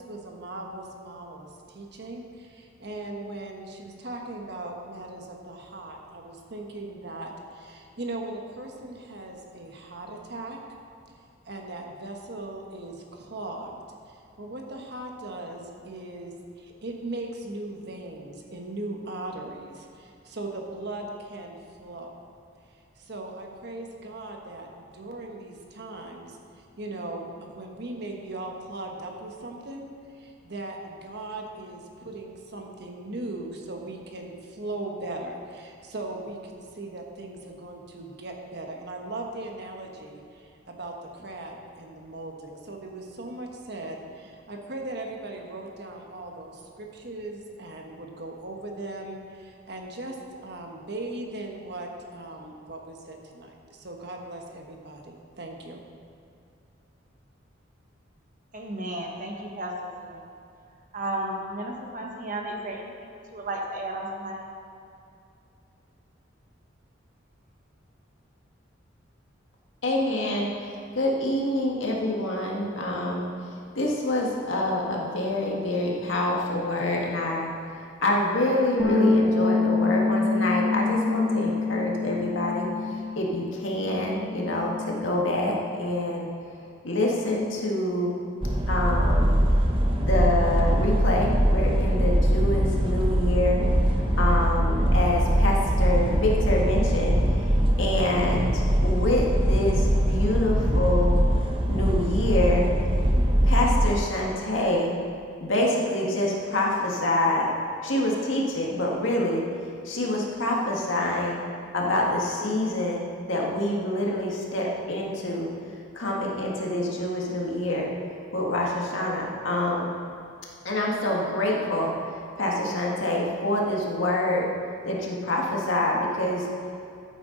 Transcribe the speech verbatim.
It was a marvelous, marvelous teaching. And when she was talking about matters of the heart, I was thinking that, you know, when a person has a heart attack and that vessel is clogged, well, what the heart does is it makes new veins and new arteries so the blood can flow. So I praise God that during these times, you know, when we may be all clogged up with something, that God is putting something new so we can flow better, so we can see that things are going to get better. And I love the analogy about the crab and the molding. So there was so much said. I pray that everybody wrote down all those scriptures and would go over them and just um, bathe in what, um, what was said tonight. So God bless everybody. Thank you. Amen. Thank you, Pastor. Um, Minister Santiana, is there anything that you would like to add on tonight? Amen. Good evening, everyone. Um, this was a, a very, very powerful word, and I, I really, really enjoyed the word on tonight. I just want to encourage everybody, if you can, you know, to go back and listen to um, the replay. We're in the Jewish New Year, um, as Pastor Victor mentioned, and with this beautiful new year, Pastor Shante basically just prophesied. She was teaching, but really she was prophesying about the season that we literally stepped into coming into this Jewish New Year with Rosh Hashanah. Um, and I'm so grateful, Pastor Shante, for this word that you prophesied, because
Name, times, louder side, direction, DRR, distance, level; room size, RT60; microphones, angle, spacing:
voice 1, 0.0-10.6 11.4-22.2 23.0-55.8, right 2 dB, 60° right, 1 dB, 1.3 m, -38 dB
voice 2, 58.5-59.7 60.0-60.2 60.9-64.4, right 1 dB, 45° right, 1 dB, 1.4 m, -33 dB
voice 3, 69.8-70.5 71.0-73.3 73.8-77.5 77.8-86.3 86.8-88.2 88.7-89.4 90.0-93.6 94.2-97.5 97.8-101.2 101.7-102.7 103.4-104.9 105.4-107.5 107.8-109.4 109.8-111.4 111.7-115.5 116.0-117.9 118.3-119.9 120.6-121.9 122.4-124.5 124.8-126.5, left 1 dB, 80° left, -2 dB, 1.8 m, -26 dB
sound 1, 78.8-83.4 83.6-85.0, left 3 dB, 10° right, 2.0 m, -26 dB
sound 2, 88.4-103.9, equal, 25° right, 0.9 m, -22 dB
13.5 x 8.2 x 3.9 m, 2.5 s
head